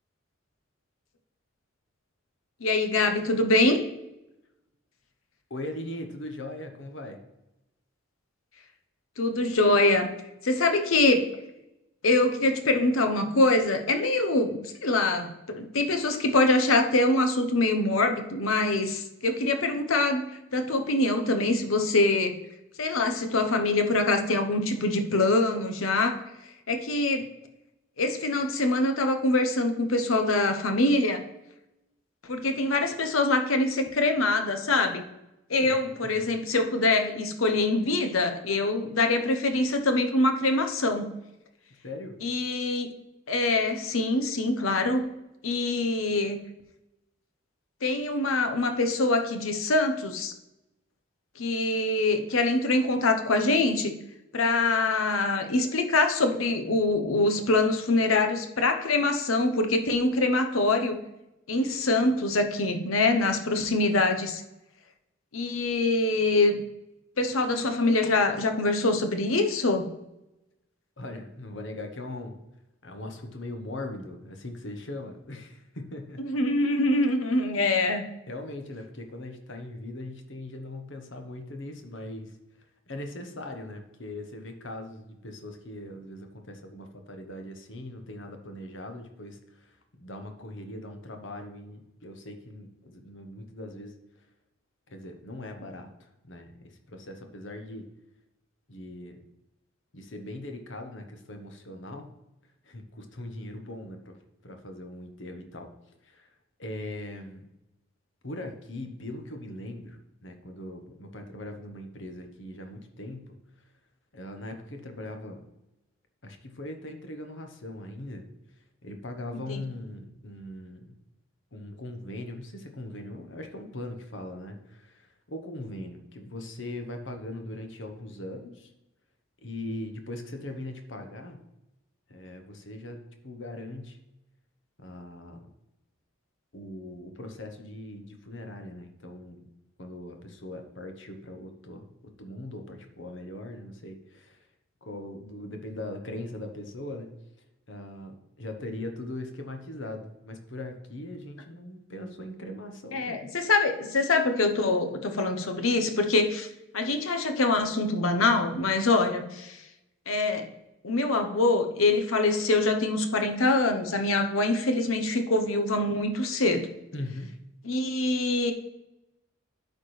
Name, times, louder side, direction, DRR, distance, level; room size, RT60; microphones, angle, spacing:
voice 1, 2.6-3.9 9.2-10.1 10.4-11.3 12.0-20.2 20.5-22.4 22.8-26.2 26.7-27.3 28.0-31.2 32.2-35.0 35.5-41.1 42.2-42.9 43.3-45.1 45.4-46.4 47.8-50.3 51.4-53.9 54.3-61.0 61.5-64.4 65.3-66.6 67.2-69.9 76.2-78.1 119.5-119.6 152.9-156.5 156.7-159.6 160.1-160.5 160.8-166.7 167.6-168.5, left 2 dB, 90° left, 7 dB, 1.0 m, -24 dB
voice 2, 5.5-7.2 35.5-36.1 41.8-42.2 71.0-72.4 72.8-76.3 78.3-82.4 82.9-93.9 94.9-97.9 98.7-99.2 99.9-102.1 102.6-104.2 104.4-105.7 106.0-106.3 106.6-107.5 108.2-113.4 114.1-115.5 116.2-118.3 118.8-121.0 121.5-128.7 129.4-131.4 132.1-134.0 134.8-135.5 136.5-139.5 139.8-144.5 144.8-147.1 147.7-153.3 166.9-167.3, left 1 dB, 60° left, 5 dB, 1.1 m, -40 dB
12.0 x 4.4 x 3.3 m, 0.92 s
head